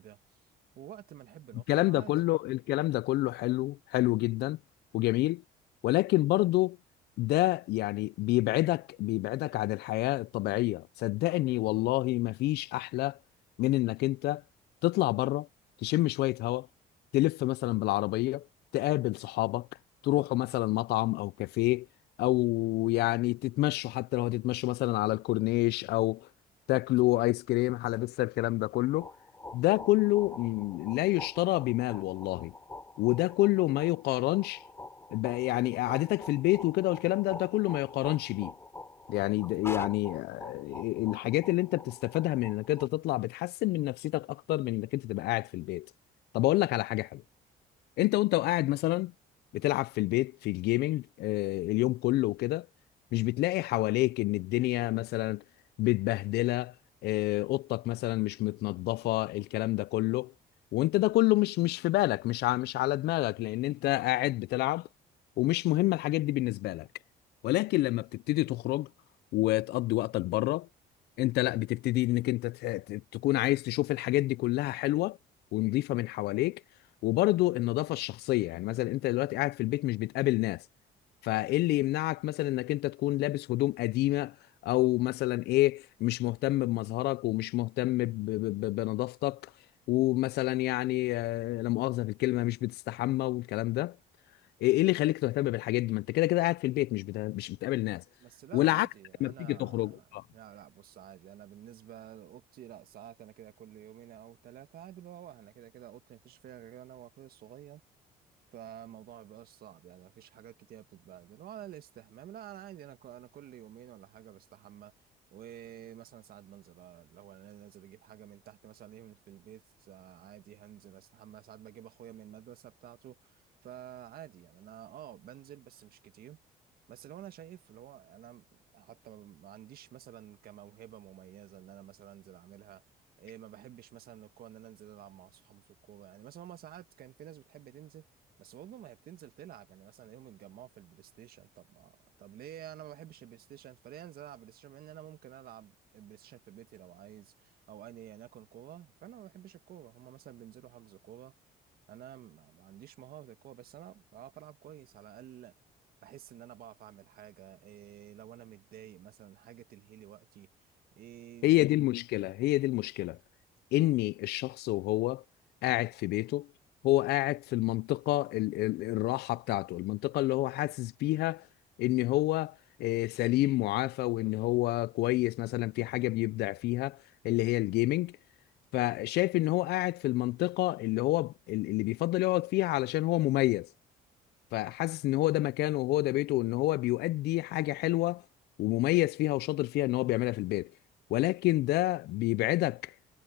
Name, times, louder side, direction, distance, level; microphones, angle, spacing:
voice 1, 0.0-2.1 98.2-107.8 108.5-114.9 115.3-126.4 126.9-128.5 128.7-132.8 133.2-138.1 138.4-151.3 151.9-155.5 156.0-160.5 161.0-161.6, right 11 dB, 65° right, 1.7 m, -50 dB
voice 2, 1.7-4.6 4.9-5.4 5.8-6.8 7.2-13.2 13.6-14.4 14.8-15.5 15.8-16.7 17.1-18.5 18.7-19.7 20.0-21.9 22.2-26.3 26.7-29.1 29.5-32.5 33.0-34.6 35.1-38.5 39.1-45.9 46.3-47.2 48.0-49.1 49.5-52.7 53.1-55.4 55.8-56.7 57.0-60.3 60.7-64.9 65.4-66.9 67.4-68.9 69.3-70.7 71.2-75.2 75.5-76.6 77.0-80.6 81.2-84.4 84.6-89.4 89.9-94.0 94.6-98.0 98.5-98.9 99.2-100.2 161.4-163.2 163.7-165.2 165.6-166.5 166.8-171.4 171.8-172.5 172.8-177.0 177.2-178.2 178.7-183.7 184.5-188.2 188.6-190.7 191.1-192.9, left 18 dB, 75° left, 0.5 m, -28 dB
sound 1, 28.8-42.9, left 2 dB, 15° left, 3.3 m, -46 dB
Thunder, 29.6-32.2, left 7 dB, 45° left, 5.0 m, -65 dB
cardioid pair, 110°, 17 cm